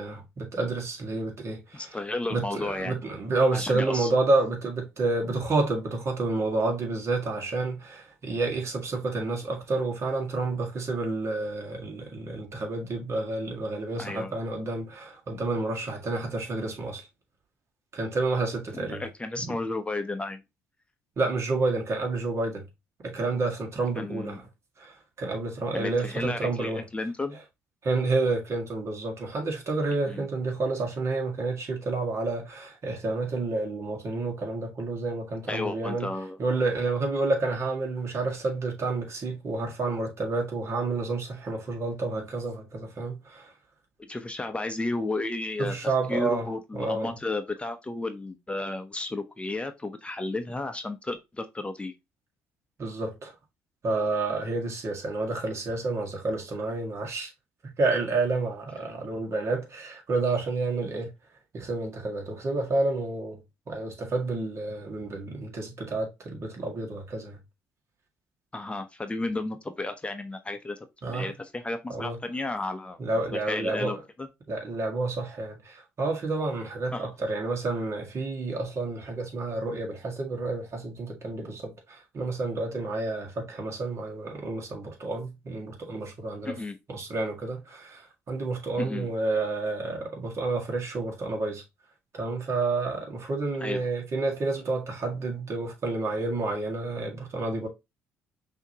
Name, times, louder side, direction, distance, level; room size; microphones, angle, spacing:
voice 1, 0.0-2.0 2.3-17.1 17.9-19.0 19.4-19.5 21.2-22.7 23.0-24.5 24.8-26.8 27.8-36.1 36.4-43.5 45.6-46.5 46.7-47.1 52.8-53.3 53.8-57.3 57.6-61.1 61.5-67.4 71.0-71.3 71.9-72.2 73.0-73.9 74.5-86.6 86.9-91.6 92.1-97.7, right 3 dB, 45° right, 1.8 m, -29 dB
voice 2, 1.7-3.0 3.5-4.1 14.0-14.4 18.8-20.4 24.0-24.4 25.7-27.4 30.1-30.3 35.5-36.4 44.0-51.9 68.5-70.8 71.0-73.0 73.3-74.3 76.9-77.1 86.4-86.8 88.8-89.1 93.6-93.8, left 2 dB, 15° left, 0.7 m, -33 dB
5.7 x 2.9 x 2.8 m
hypercardioid pair, 60°, 7 cm